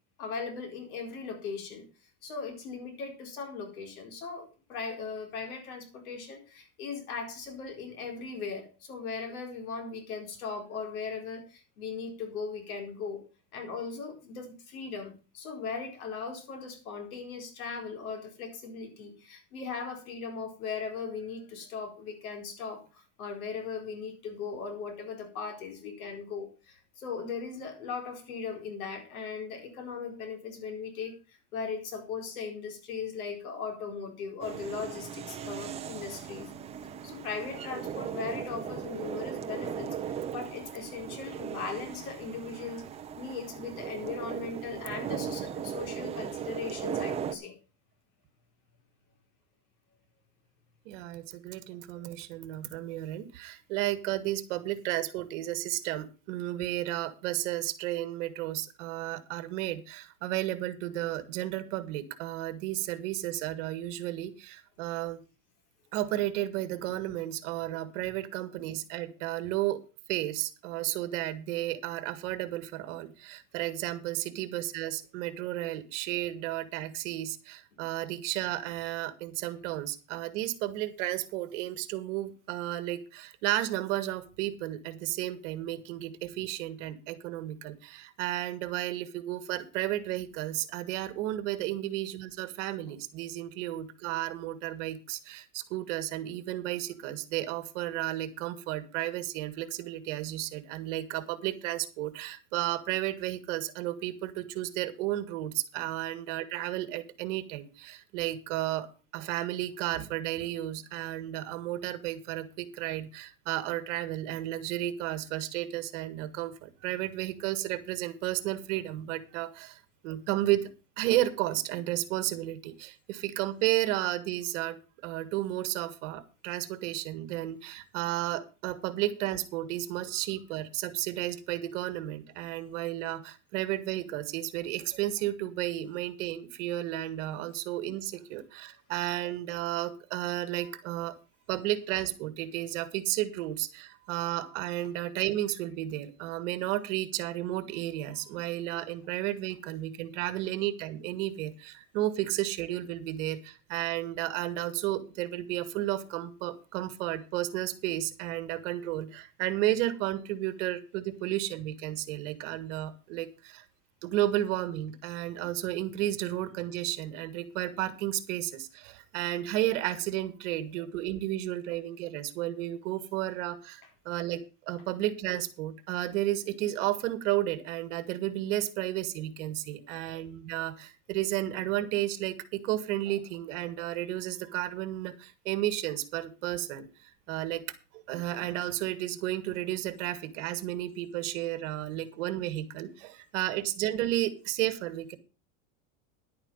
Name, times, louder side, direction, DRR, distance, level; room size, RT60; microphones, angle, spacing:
voice 1, 0.2-1.9 2.2-13.2 13.5-36.5 37.0-42.9 43.2-47.6 105.8-105.9 179.8-180.1, left 5 dB, 85° left, 5 dB, 4.5 m, -38 dB
sound 1, 34.4-47.4, right 8 dB, 15° right, 0.7 m, -38 dB
voice 2, 50.9-65.2 65.9-69.8 70.1-120.7 121.0-141.2 141.5-163.6 164.0-187.6 188.1-195.2, right 14 dB, 60° right, 12 dB, 1.8 m, -33 dB
11.0 x 8.9 x 5.4 m, 0.33 s
supercardioid pair, 160°, 41 cm